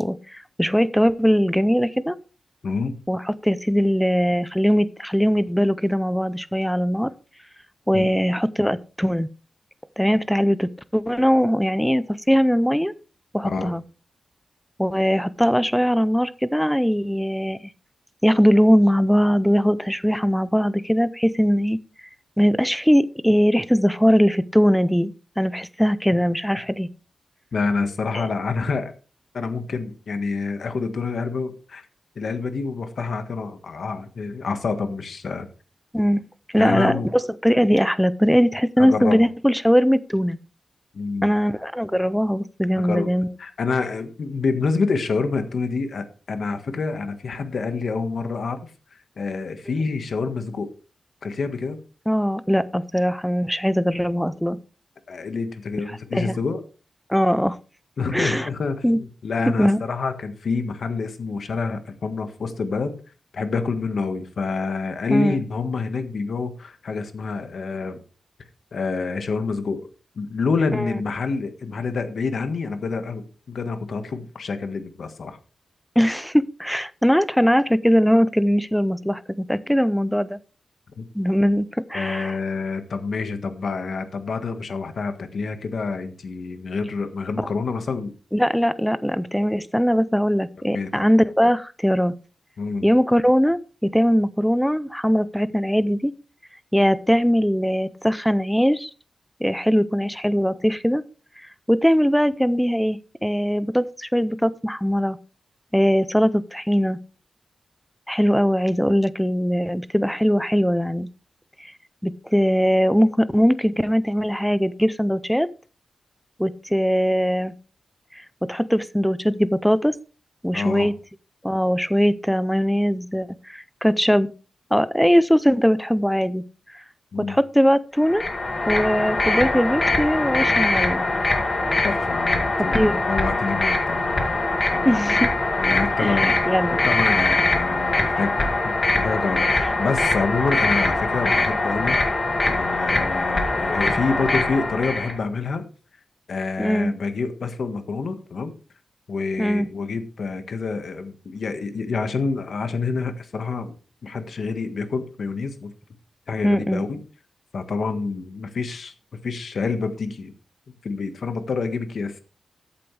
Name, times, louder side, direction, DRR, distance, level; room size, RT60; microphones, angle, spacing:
voice 1, 0.0-2.2 3.1-7.1 7.9-9.3 10.0-12.9 13.3-13.8 14.8-17.7 18.2-21.8 22.4-26.9 28.1-28.2 35.9-36.2 36.5-40.4 41.2-43.3 52.1-54.6 56.1-56.4 57.1-57.6 58.1-58.5 58.8-59.0 59.5-59.8 65.1-65.4 70.7-70.9 76.0-80.4 81.1-82.4 88.3-92.1 92.8-96.1 96.7-98.9 99.4-101.0 101.4-105.2 105.7-107.0 108.1-111.1 111.6-111.7 112.0-115.5 116.4-117.5 118.1-120.0 120.4-120.9 121.4-124.3 124.7-126.4 126.7-126.8 127.2-128.2 128.7-131.1 132.7-133.0 134.8-135.3 136.0-136.8 146.6-146.9 149.4-149.7 156.4-156.9, equal, ahead, 16 dB, 0.5 m, -20 dB
voice 2, 2.6-3.0 7.9-8.1 13.4-13.7 27.5-28.9 29.3-31.8 32.1-35.5 36.5-37.1 38.8-39.3 40.9-41.4 42.8-43.1 43.4-48.6 48.9-50.7 51.2-51.8 55.1-56.6 58.0-63.0 63.3-68.0 68.7-69.9 70.1-75.4 81.0-81.1 81.9-88.1 90.7-91.1 92.6-92.8 120.5-120.9 127.1-127.4 131.8-134.3 134.7-135.0 135.6-136.4 136.8-138.3 138.6-142.2 142.4-145.6 146.3-148.5 149.1-153.7 154.0-155.7 156.3-157.0 157.5-158.9 159.2-160.3 160.8-162.2, left 4 dB, 55° left, 8 dB, 1.4 m, -27 dB
sound 1, 128.0-145.1, left 2 dB, 25° left, 2.1 m, -22 dB
14.0 x 8.7 x 3.3 m, 0.36 s
wide cardioid pair, 180°, 0 cm